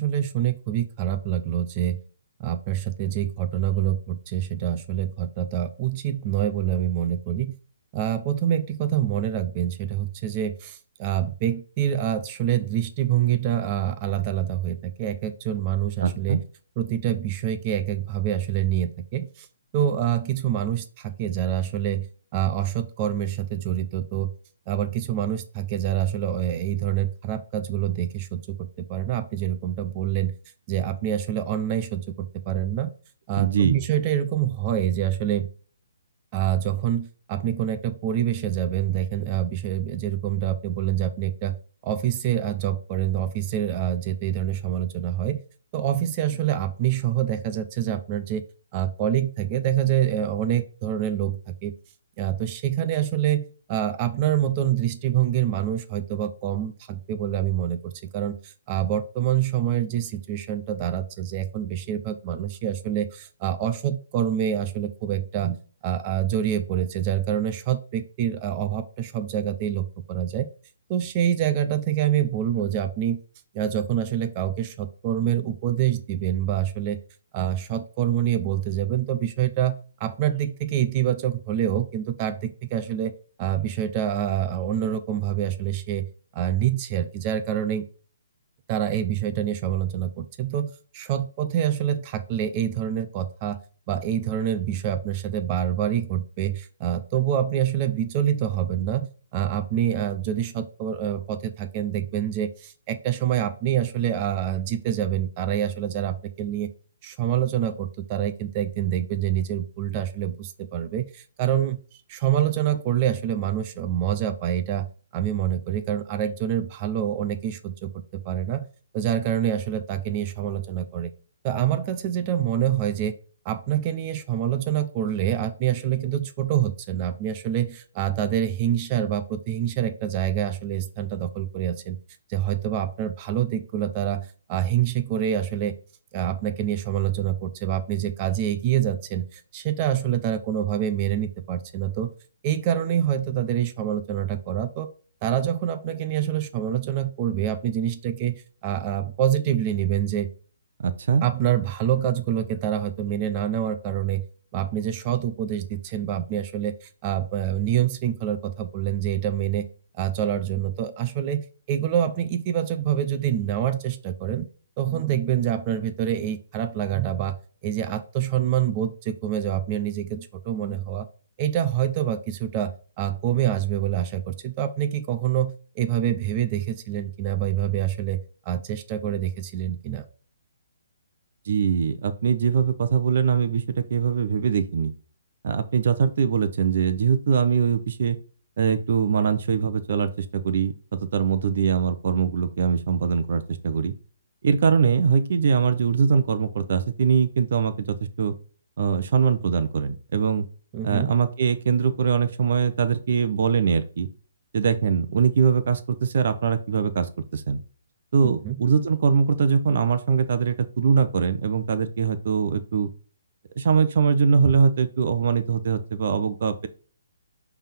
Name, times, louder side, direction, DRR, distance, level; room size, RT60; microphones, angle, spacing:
voice 1, 0.0-2.0 2.4-7.5 7.9-16.4 16.8-19.5 19.7-22.1 22.3-24.3 24.7-30.3 30.7-32.9 33.3-35.5 36.3-41.6 41.8-45.4 45.7-48.4 48.7-51.7 52.2-65.6 65.8-70.5 70.9-73.2 73.5-77.0 77.3-83.1 83.4-86.1 86.3-87.9 88.7-93.6 93.9-99.1 99.3-106.7 107.0-111.8 112.1-114.9 115.1-118.7 118.9-121.1 121.4-123.1 123.4-132.0 132.3-135.7 136.1-142.1 142.4-144.9 145.2-150.3 151.2-154.2 154.5-159.6 160.0-164.5 164.8-167.4 167.6-171.0 171.4-172.7 173.0-178.2 178.5-180.0 200.7-201.1 208.2-208.6, right 11 dB, 30° right, 10 dB, 0.7 m, -26 dB
voice 2, 16.0-16.4 33.3-33.8 150.8-151.2 181.5-184.9 185.4-188.2 188.6-193.9 194.4-198.3 198.8-200.5 200.8-204.1 204.5-207.6 208.1-212.9 213.6-216.7, right 6 dB, 60° right, 11 dB, 0.8 m, -22 dB
5.5 x 3.6 x 5.6 m, 0.40 s
hypercardioid pair, 155°, 0 cm